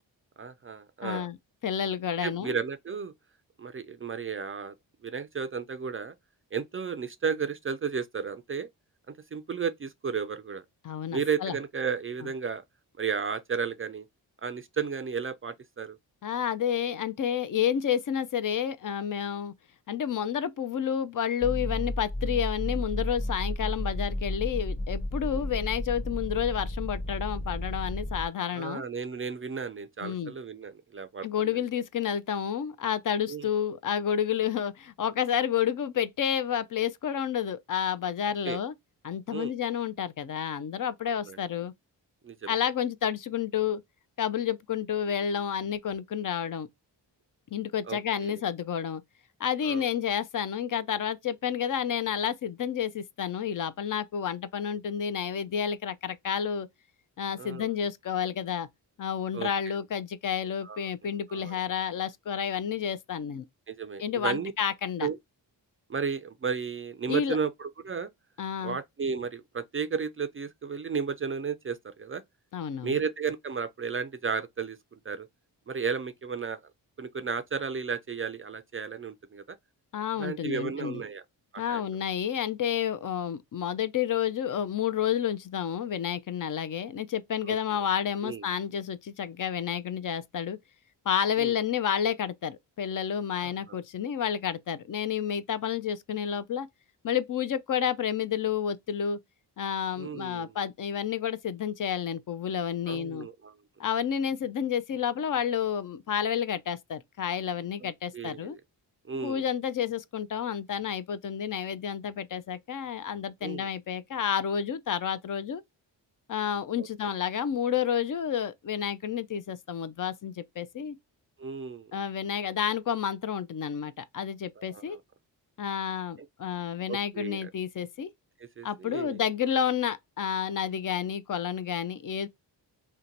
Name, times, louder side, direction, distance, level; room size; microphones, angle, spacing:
voice 1, 0.4-1.3 2.2-3.1 3.6-4.7 5.0-6.1 6.5-8.7 9.3-10.6 11.1-12.6 13.0-14.1 14.4-16.0 25.2-25.4 28.5-31.3 33.3-33.5 38.4-38.6 39.3-39.5 41.0-41.4 42.2-42.5 47.9-48.4 49.6-49.9 57.4-57.7 59.3-59.5 60.6-60.8 61.3-61.6 63.7-64.5 65.0-65.2 65.9-68.1 68.6-72.2 72.8-74.8 75.1-75.3 75.7-76.6 77.0-79.6 80.2-81.2 81.5-81.8 87.5-87.8 88.2-88.4 91.4-91.5 93.4-93.8 100.0-100.5 102.9-103.5 107.8-108.6 109.1-109.4 113.4-113.7 116.8-116.9 121.4-121.9 124.6-125.0 126.2-126.3 126.9-127.5 128.4-129.2, right 6 dB, 30° right, 0.4 m, -33 dB
voice 2, 1.0-1.4 1.6-2.6 10.8-11.5 16.2-19.5 19.9-28.8 30.0-30.3 31.2-38.7 39.0-41.7 42.5-43.8 44.2-46.7 47.5-49.0 49.4-56.7 57.2-58.7 59.0-63.4 64.0-65.1 67.1-67.4 68.4-68.8 72.5-72.9 79.9-81.0 81.6-90.6 91.1-96.7 97.0-99.2 99.6-103.3 103.8-108.6 109.2-115.6 116.3-121.0 121.9-125.0 125.6-128.1 128.6-132.3, left 8 dB, 45° left, 0.4 m, -30 dB
sound 1, 21.4-28.3, left 1 dB, 15° left, 0.8 m, -32 dB
2.8 x 2.1 x 3.8 m
cardioid pair, 50°, 45 cm